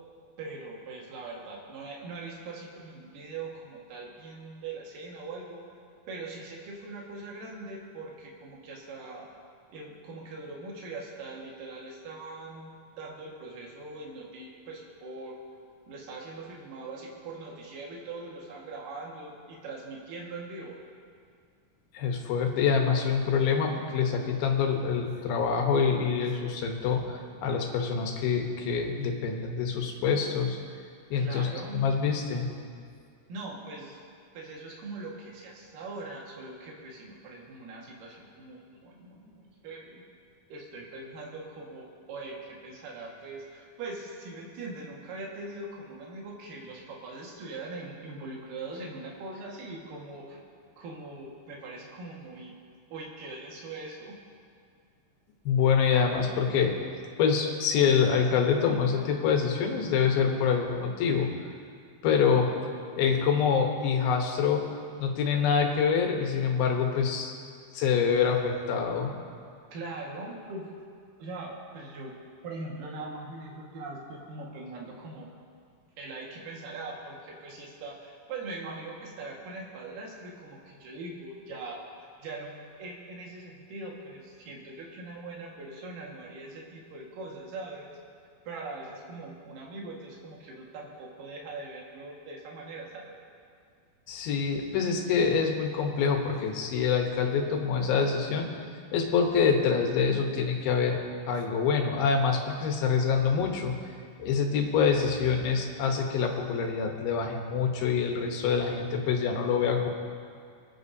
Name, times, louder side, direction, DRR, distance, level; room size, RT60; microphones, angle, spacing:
voice 1, 0.4-5.6 6.1-9.3 9.7-12.7 13.0-15.4 15.9-20.7 31.1-31.9 33.3-34.0 34.3-40.0 40.5-50.4 50.8-52.5 52.9-54.2 69.7-70.6 71.2-72.2 72.4-75.3 76.0-81.8 82.2-88.0 88.4-93.2, right 3 dB, 65° right, -3 dB, 3.2 m, -41 dB
voice 2, 21.9-30.6 31.1-32.5 55.5-56.8 57.2-61.3 62.0-62.5 63.0-64.7 65.0-67.3 67.7-69.1 94.1-98.5 98.9-101.0 101.3-103.7 104.2-109.9, left 6 dB, 75° left, 2 dB, 2.9 m, -26 dB
25.5 x 9.9 x 2.7 m, 2.2 s
omnidirectional pair, 4.4 m